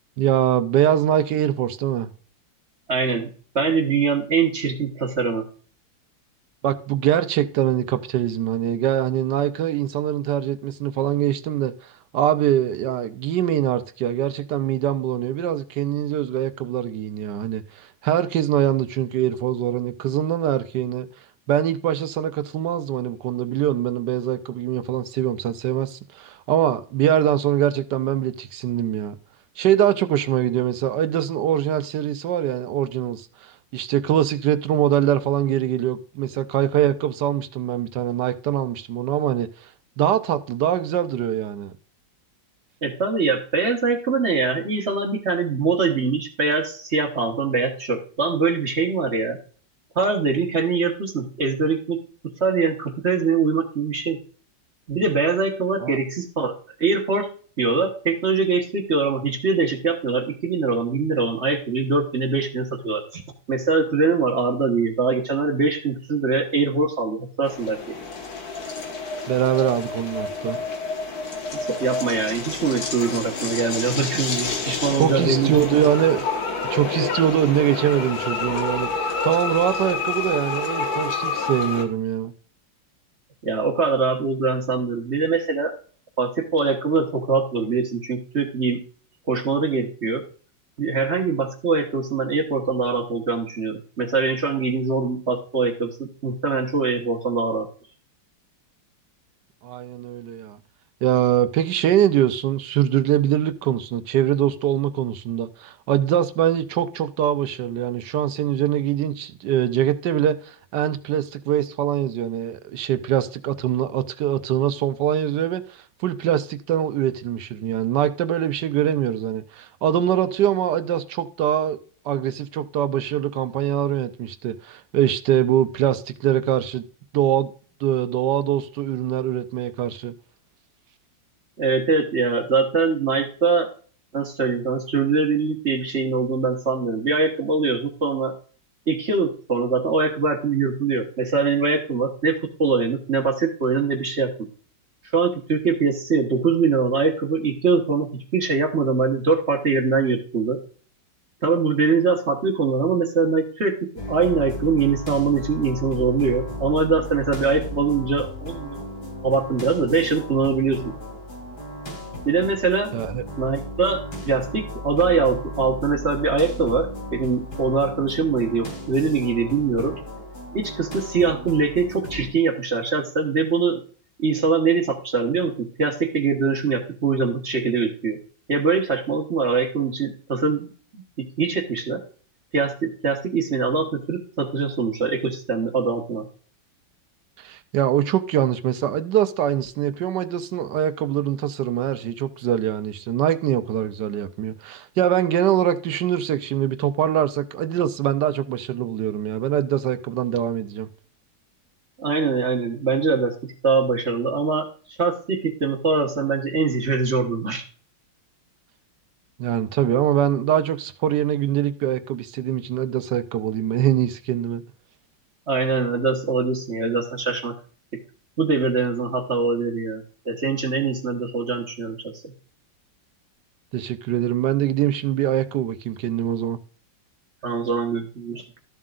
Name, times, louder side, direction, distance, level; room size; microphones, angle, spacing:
voice 1, 0.2-2.1 6.6-21.1 21.5-29.1 29.6-39.7 40.0-41.7 55.8-56.0 69.3-70.6 75.0-76.3 76.7-82.3 99.6-100.6 101.0-121.8 122.0-126.8 127.1-127.5 127.8-130.1 162.9-163.2 187.4-200.9 209.4-214.6 223.7-226.6, right 11 dB, 70° right, 1.1 m, -23 dB
voice 2, 2.9-3.3 3.5-5.5 42.8-49.4 49.9-52.0 52.4-54.2 54.9-56.5 56.8-57.3 57.6-63.2 63.5-67.8 71.5-75.6 83.4-85.7 86.2-88.8 89.3-90.2 90.8-97.7 131.6-133.7 134.1-138.3 138.9-144.3 145.1-150.6 151.4-158.8 159.2-160.8 162.2-163.0 163.4-169.9 170.5-173.8 174.2-178.2 178.5-181.0 181.4-182.0 182.5-186.2 202.0-204.7 205.0-207.6 215.5-217.5 218.4-222.3 227.4-228.4, right 4 dB, 40° right, 1.4 m, -23 dB
sound 1, 67.4-81.8, left 4 dB, 55° left, 1.8 m, -28 dB
sound 2, 154.0-172.3, left 1 dB, 85° left, 4.2 m, -35 dB
13.5 x 7.4 x 2.4 m
omnidirectional pair, 2.1 m